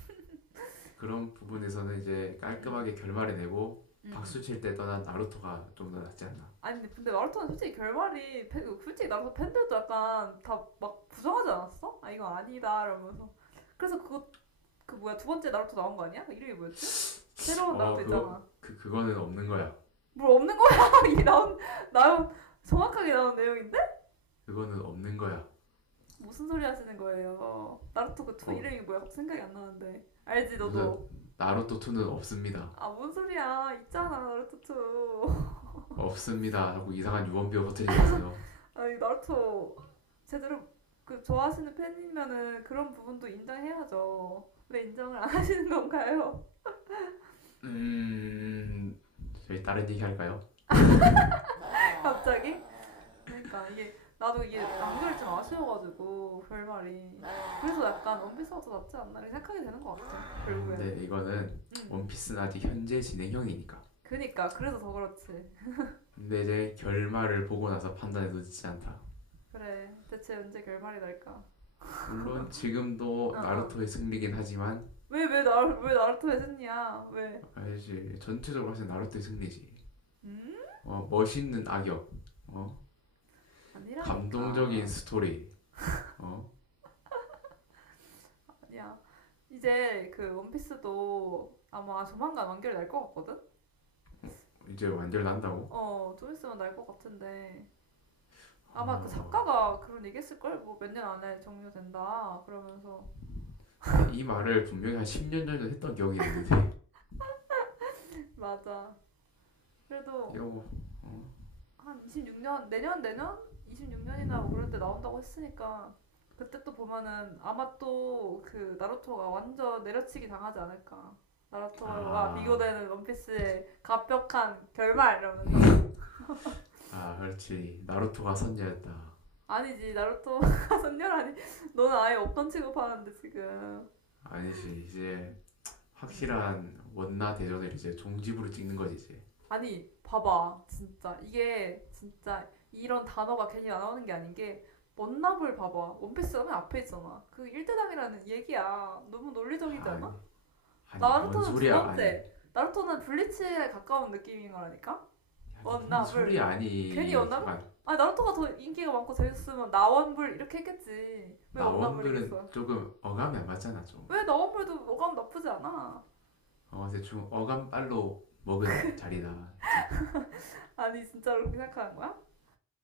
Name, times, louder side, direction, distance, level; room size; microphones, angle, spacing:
voice 1, 0.0-0.9 1.6-1.7 2.6-2.7 4.0-4.4 6.6-13.3 13.8-14.2 14.9-16.9 17.5-18.4 20.2-23.9 26.2-30.9 32.8-36.0 37.9-39.9 40.3-40.6 41.1-44.4 44.7-46.4 46.6-47.5 50.7-51.1 51.7-57.3 57.5-60.9 61.7-62.1 64.0-66.0 69.5-71.4 71.8-72.6 73.3-73.7 75.1-77.4 80.2-80.8 83.7-84.9 85.8-86.1 87.1-87.3 87.8-88.2 88.7-89.2 89.5-91.5 91.7-93.4 95.7-97.7 98.7-103.0 103.8-104.1 106.2-106.4 107.2-109.0 109.9-110.4 111.8-115.9 116.4-121.2 121.5-125.6 126.3-127.0 129.5-133.9 134.4-134.7 135.3-135.4 136.1-136.3 139.5-142.4 142.7-144.6 145.0-150.1 151.0-152.2 152.5-155.0 155.6-156.4 156.9-157.5 157.9-162.5 164.1-166.0 168.6-169.0 169.6-172.1, right 5 dB, 90° right, 0.5 m, -32 dB
voice 2, 1.0-3.8 4.1-6.5 16.7-18.2 18.6-19.7 24.5-25.5 28.5-28.6 30.6-32.7 36.0-38.3 47.6-50.4 50.7-51.3 53.3-53.9 60.2-61.6 61.9-63.8 66.2-69.0 72.1-74.9 77.6-79.8 80.8-82.2 82.5-82.8 83.5-85.5 86.2-86.5 94.2-94.3 94.6-95.7 98.3-99.3 103.2-103.5 103.9-106.7 107.1-107.2 110.3-111.3 113.8-114.9 121.8-122.6 125.5-126.6 126.9-129.1 134.2-135.3 136.0-139.2 149.6-150.1 150.9-152.1 155.5-157.6 161.5-164.1 166.7-168.1 168.4-169.5, left 3 dB, 50° left, 0.7 m, -33 dB
sound 1, 51.6-53.3 54.5-56.1 57.2-58.5 59.9-61.0, right 2 dB, 15° right, 0.4 m, -42 dB
2.8 x 2.1 x 2.3 m
wide cardioid pair, 70°, 34 cm